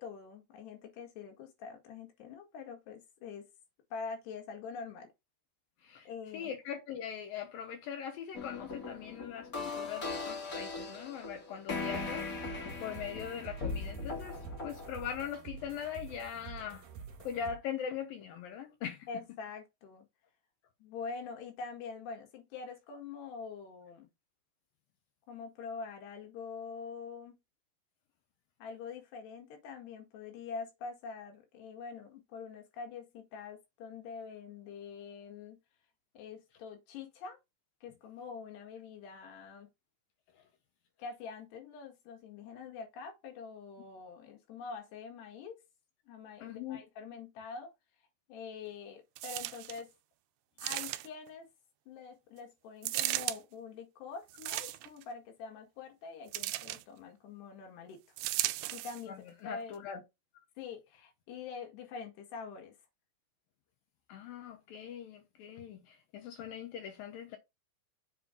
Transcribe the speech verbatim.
todo. Hay gente que sí le gusta, otra gente que no, pero pues es para aquí es algo normal. Sí, Eh, exacto, y, eh, aprovechar así se conoce también las culturas de otros países, ¿no? A ver, cuando viajas por medio de la comida. Entonces, pues probar no nos quita nada y ya, pues ya tendré mi opinión, ¿verdad? exacto. Bueno, y también, bueno, si quieres como como probar algo algo diferente, también podrías pasar, eh, bueno, por unas callecitas donde venden esto, chicha, que es como una bebida que hacían antes los, los indígenas de acá, pero es como a base de maíz, a ma- de Ujú. maíz fermentado. Eh, pero entonces hay quienes les, les ponen como un licor, ¿no? Como para que sea más fuerte y hay quienes que lo toman como normalito. Y también se puede, Natural. sí, y de diferentes sabores. Ah, okey, okey. Eso suena interesante.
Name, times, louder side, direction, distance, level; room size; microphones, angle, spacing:
voice 1, 0.0-3.4 3.9-5.1 6.1-6.5 19.1-20.1 20.8-24.1 25.3-27.4 28.6-35.6 36.1-37.4 37.8-39.7 41.0-45.6 46.1-47.7 48.3-49.9 50.6-51.5 51.9-58.0 58.7-59.2 59.4-59.7 60.6-62.7, left 5 dB, 90° left, 4.0 m, -45 dB
voice 2, 5.8-12.3 12.8-16.8 17.2-19.1 46.4-46.8 59.1-60.0 64.1-67.4, left 8 dB, 70° left, 2.5 m, -41 dB
Script Node II.c, 8.3-15.2, left 3 dB, 40° left, 1.2 m, -39 dB
sound 1, 11.7-17.5, right 6 dB, 60° right, 2.0 m, -48 dB
sound 2, 49.2-49.8 50.6-51.3 52.8-53.4 54.3-55.0 56.3-56.8 58.2-59.0 59.7-59.8, right 16 dB, 85° right, 2.1 m, -35 dB
7.3 x 4.9 x 3.7 m
omnidirectional pair, 4.6 m